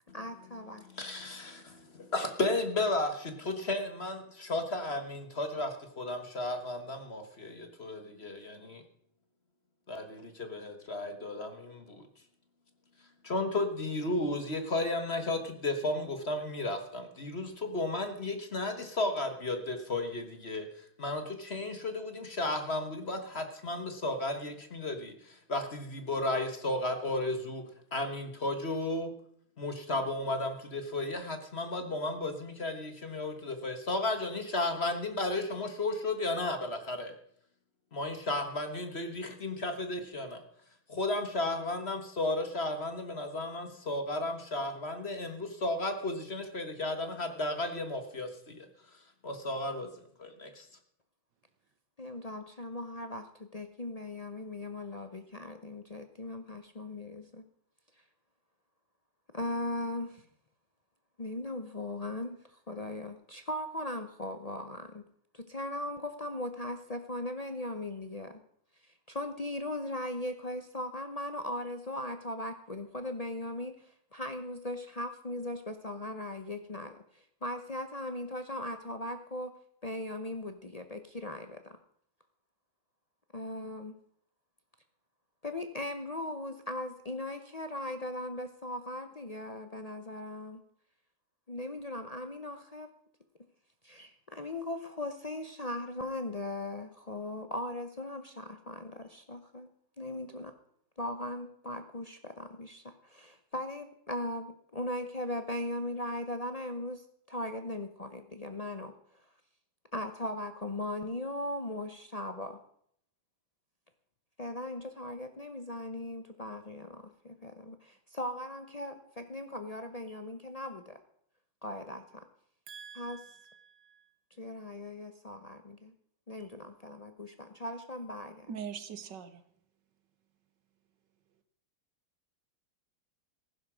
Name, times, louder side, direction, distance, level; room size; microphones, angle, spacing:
voice 1, 0.1-0.9 52.0-57.4 59.3-60.2 61.2-65.0 65.3-68.4 68.8-79.5 79.8-81.8 83.3-84.0 85.4-90.6 91.5-92.9 93.8-99.7 100.0-100.5 101.0-108.9 109.9-112.6 114.4-121.0 121.6-122.2 122.9-123.2 124.4-125.9 126.3-128.5, left 1 dB, 85° left, 0.3 m, -38 dB
voice 2, 0.9-8.8 9.9-12.1 13.2-20.7 21.0-27.6 27.9-29.1 29.6-37.1 37.9-40.4 40.9-48.7 49.2-49.9 50.2-50.7, left 2 dB, 35° left, 1.5 m, -34 dB
voice 3, 122.7-124.1 128.5-129.4, right 8 dB, 65° right, 1.5 m, -44 dB
15.0 x 11.0 x 6.2 m
omnidirectional pair, 2.3 m